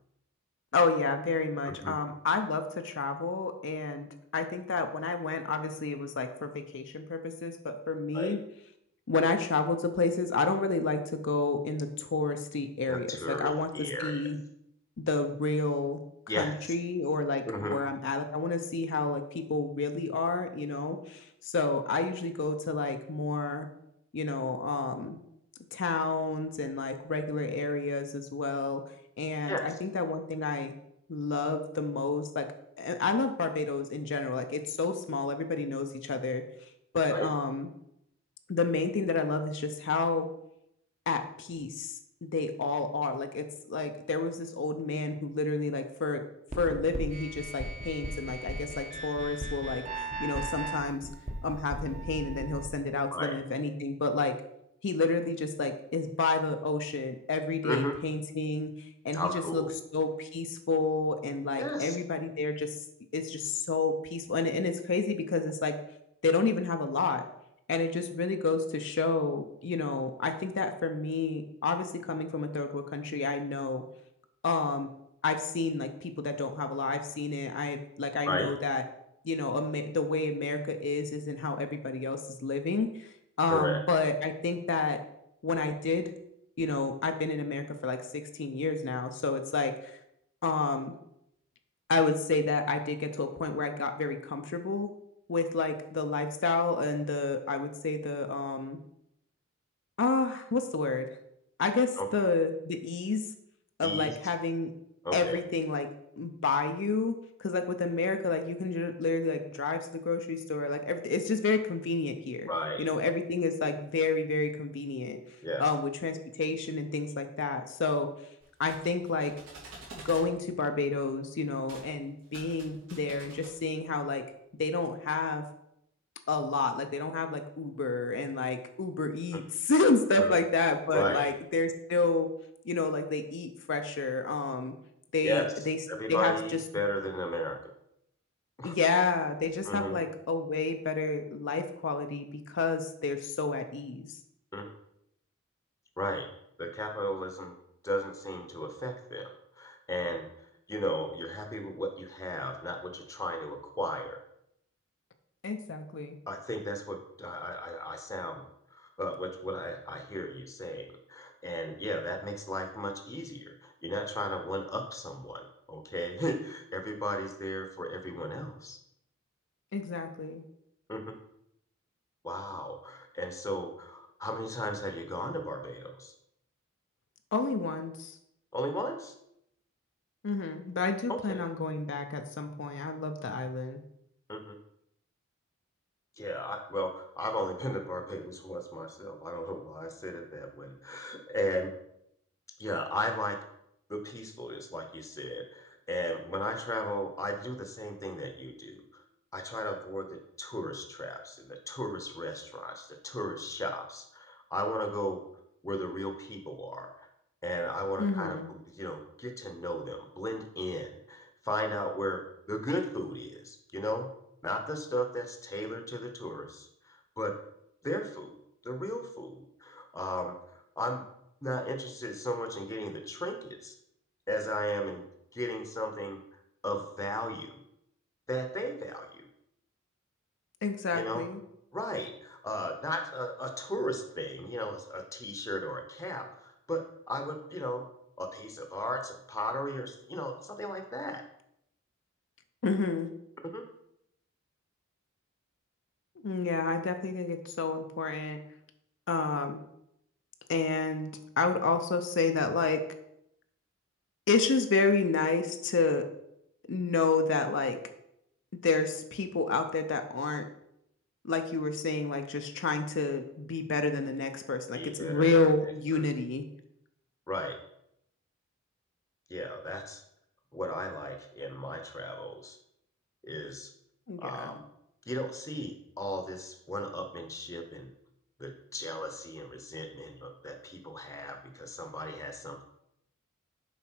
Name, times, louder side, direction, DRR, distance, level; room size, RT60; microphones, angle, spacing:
voice 1, 0.7-8.4 9.1-13.7 14.0-14.4 15.0-16.0 16.4-23.7 24.1-25.2 25.7-28.8 29.2-30.7 31.1-32.5 32.8-36.4 36.9-37.7 38.5-40.3 41.1-41.9 42.2-46.2 46.6-51.1 51.4-54.3 54.8-59.6 59.9-62.8 63.1-65.8 66.2-67.2 67.7-73.8 74.4-74.9 75.2-78.8 79.2-85.0 85.4-86.1 86.6-90.0 90.4-90.9 91.9-94.9 95.3-98.8 100.0-101.1 101.6-103.2 103.8-104.7 105.1-105.9 106.2-112.5 112.8-115.2 115.6-118.1 118.6-119.3 120.0-124.2 124.6-125.4 126.3-132.3 132.6-134.7 135.1-135.8 136.1-136.6 138.6-144.2 155.4-156.2 169.7-170.4 177.3-178.2 180.2-183.8 208.0-208.5 230.6-231.4 242.6-243.1 246.2-248.4 249.1-249.6 250.5-252.8 254.3-256.1 256.7-257.8 258.6-260.5 261.2-266.4 274.1-274.5, left 4 dB, 60° left, 7 dB, 0.5 m, -30 dB
voice 2, 12.9-14.2 16.3-16.5 17.5-17.8 29.5-29.6 37.1-37.3 53.1-53.3 57.6-57.9 59.1-59.7 61.6-62.0 78.3-78.5 83.5-83.8 102.0-102.1 103.8-104.1 105.0-105.4 112.5-112.9 115.4-115.6 130.2-130.3 130.9-131.3 135.2-135.5 135.9-137.7 138.6-138.7 139.6-140.0 144.5-144.7 146.0-146.3 146.6-147.5 147.8-150.3 150.7-154.2 156.3-158.4 158.7-168.8 170.9-171.0 172.2-176.1 178.5-179.1 181.1-181.4 184.3-184.5 186.2-191.7 192.6-193.4 193.9-199.0 199.3-205.2 205.6-206.9 207.4-208.4 208.7-214.1 214.4-217.3 217.8-218.3 218.6-221.0 221.4-223.7 224.3-225.0 225.3-226.2 226.6-227.5 228.3-229.3 230.9-231.3 231.7-237.9 238.2-241.2 243.4-243.6 264.7-265.4 265.9-266.1 267.3-267.6 269.3-270.0 270.5-272.6 273.2-273.7 274.2-274.6 275.1-277.9 278.4-282.6, left 1 dB, 15° left, 5 dB, 0.8 m, -35 dB
sound 1, 46.5-52.7, right 2 dB, 35° right, 1.0 m, -37 dB
sound 2, 118.4-120.3 121.6-121.9 122.2-123.5, right 2 dB, 80° right, 3.0 m, -48 dB
7.1 x 4.9 x 4.5 m, 0.76 s
head